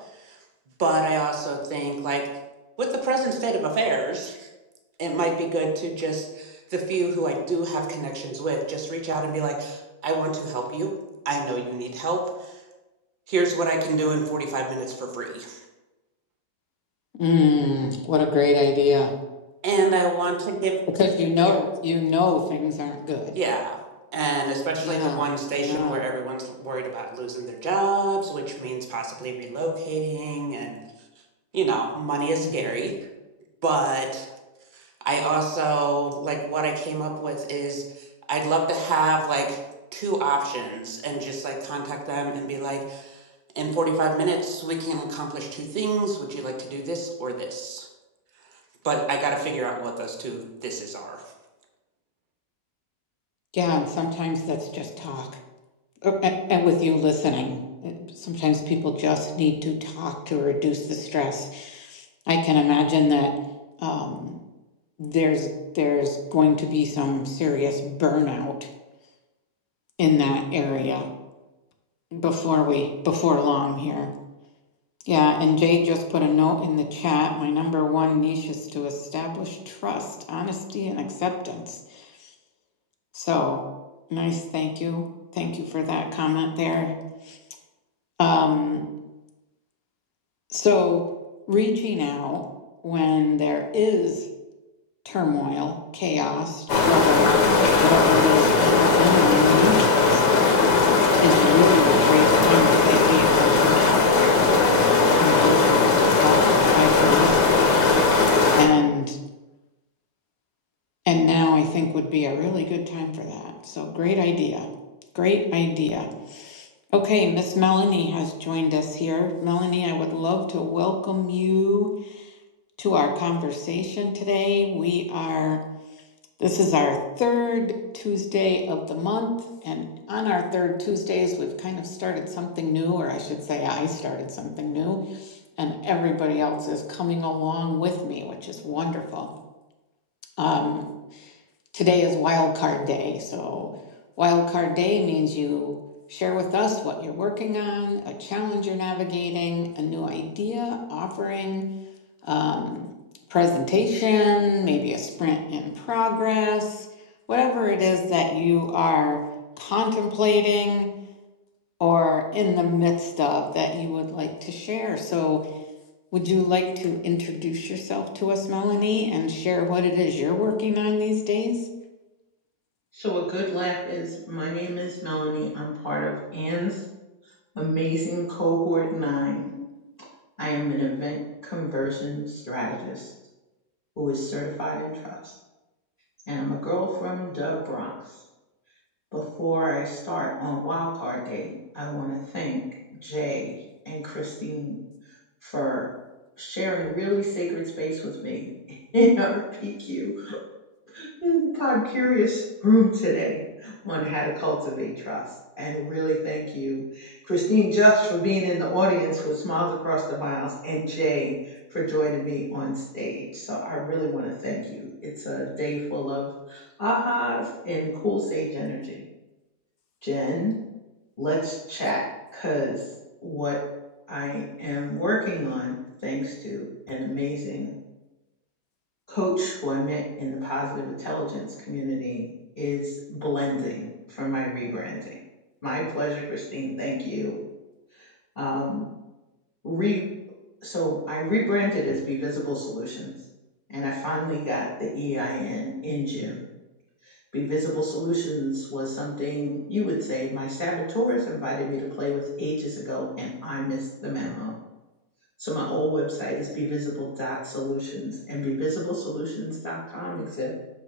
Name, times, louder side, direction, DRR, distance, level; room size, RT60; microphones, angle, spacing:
voice 1, 0.8-2.3 2.8-4.5 5.0-10.9 11.2-12.6 13.3-15.6 19.6-20.9 21.4-21.6 23.4-23.8 24.1-30.8 31.5-32.9 33.6-34.3 34.7-39.6 39.9-43.2 43.6-47.9 48.8-51.2, right 3 dB, 55° right, 3 dB, 0.5 m, -26 dB
voice 2, 17.2-19.1 21.0-23.4 24.8-25.3 25.6-26.0 32.4-32.5 53.5-55.3 56.0-63.3 63.8-64.4 65.0-68.7 70.0-71.1 72.1-74.1 75.1-82.1 83.1-83.6 84.1-85.1 85.3-86.9 87.3-87.4 88.2-88.9 90.5-91.1 91.5-92.4 92.8-94.3 95.0-97.4 97.8-100.3 101.2-104.2 105.2-106.4 106.7-107.6 108.5-109.2 111.1-114.7 115.1-116.7 116.9-122.3 122.8-125.6 126.4-129.3 129.6-139.3 140.4-140.9 141.1-141.3 141.7-143.7 144.2-145.8 146.1-151.7 152.3-152.9 153.3-156.9 157.3-159.2 159.6-160.9 161.8-165.5 166.1-171.6 179.5-179.7, left 5 dB, 65° left, 6 dB, 1.0 m, -24 dB
sound 1, 96.7-108.7, left 4 dB, 85° left, 1.5 m, -18 dB
voice 3, 172.9-176.8 177.2-179.4 180.4-183.1 184.0-185.4 186.3-188.2 189.1-191.5 191.7-192.6 193.0-194.7 195.0-195.2 195.4-195.9 196.4-200.4 200.9-219.0 220.0-220.6 221.2-222.0 222.3-222.9 223.2-223.6 224.1-227.8 229.1-232.3 232.6-235.1 235.6-237.4 237.9-238.9 239.6-240.1 240.6-243.1 243.7-246.4 247.0-254.5 255.4-260.5, equal, 35° left, -5 dB, 1.0 m, -27 dB
6.5 x 4.8 x 3.0 m, 1.1 s
omnidirectional pair, 1.8 m